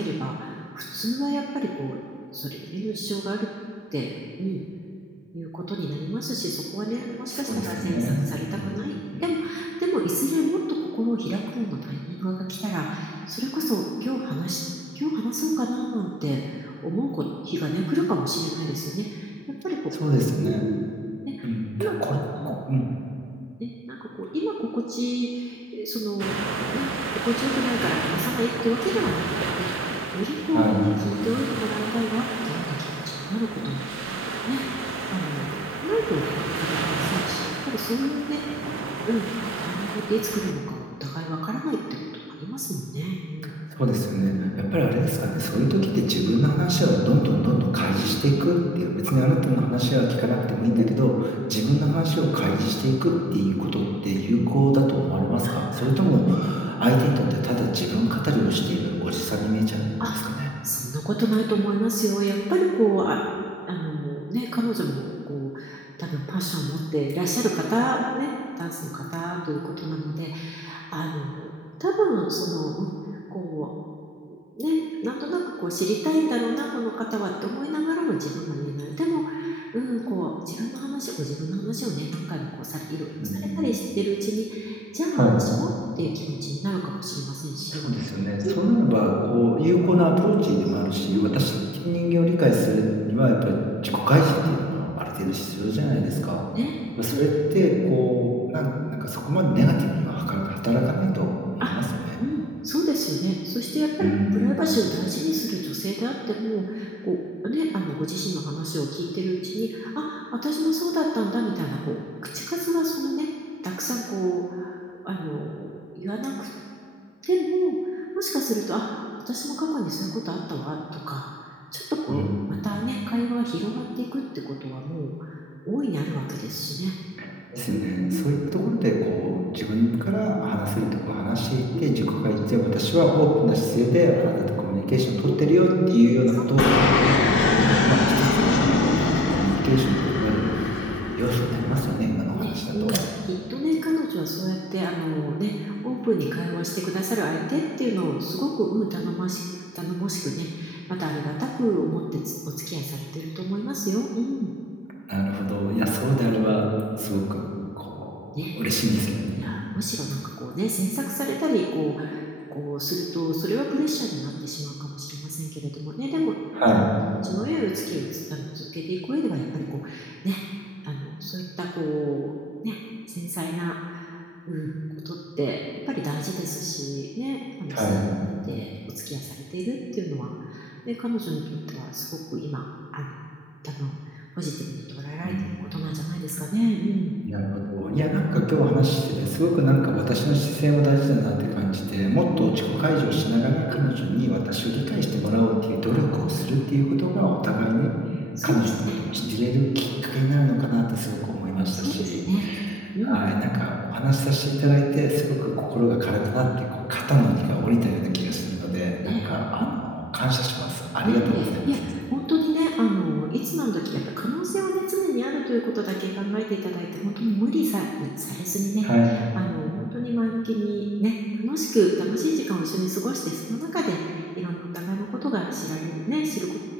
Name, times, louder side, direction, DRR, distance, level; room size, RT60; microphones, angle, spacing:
voice 1, 0.0-2.0 2.3-3.5 3.9-4.1 4.4-4.6 5.3-14.6 14.9-19.3 19.6-19.9 20.4-20.8 21.2-22.0 22.4-22.6 23.6-26.3 26.6-29.3 29.6-34.2 34.5-34.6 35.1-38.4 39.0-39.3 39.6-41.8 42.4-43.5 44.3-44.4 48.0-48.1 50.8-50.9 55.4-55.9 60.0-60.1 60.6-63.2 63.7-71.5 71.8-72.9 73.3-73.7 74.3-85.7 86.0-87.9 88.4-88.6 89.2-89.3 90.6-90.7 91.1-91.2 95.2-95.3 96.5-96.7 97.1-97.2 97.8-97.9 101.6-101.7 102.2-112.0 112.3-113.3 113.6-116.5 117.2-126.9 127.7-127.8 128.1-128.3 130.4-130.5 131.7-131.9 135.2-135.4 136.4-136.5 142.3-149.4 149.7-152.2 152.5-154.5 155.7-155.9 158.3-158.6 159.4-162.2 162.5-166.4 166.7-166.8 167.1-172.3 172.6-172.8 173.1-174.7 175.0-175.6 175.9-178.0 178.4-178.7 179.1-181.4 181.7-182.6 182.9-183.2 183.6-185.3 185.6-187.1 187.8-188.2 191.4-191.6 192.3-192.4 193.7-193.8 198.4-198.6 198.8-199.0 199.2-199.3 201.7-202.5 203.0-203.2 209.0-209.2 209.6-209.8 211.0-226.6, right 1 dB, 15° right, -2 dB, 0.4 m, -28 dB
voice 2, 7.3-8.7 20.0-20.6 21.4-22.9 30.5-30.8 43.7-60.5 83.2-83.6 85.1-85.4 87.7-91.5 91.8-93.6 93.8-96.4 97.0-102.2 104.0-104.4 122.1-122.3 127.2-137.0 137.3-137.4 137.6-143.0 155.1-156.7 157.0-157.5 157.8-159.5 166.5-166.9 177.7-178.0 185.2-185.5 187.2-202.7 203.0-211.8 218.8-219.1, equal, 35° right, 0 dB, 0.8 m, -23 dB
sound 1, 26.2-40.5, right 4 dB, 80° right, 0.5 m, -31 dB
Fixed-wing aircraft airplane, 136.6-142.0, left 3 dB, 60° left, 0.5 m, -22 dB
9.1 x 5.2 x 3.8 m, 2.3 s
head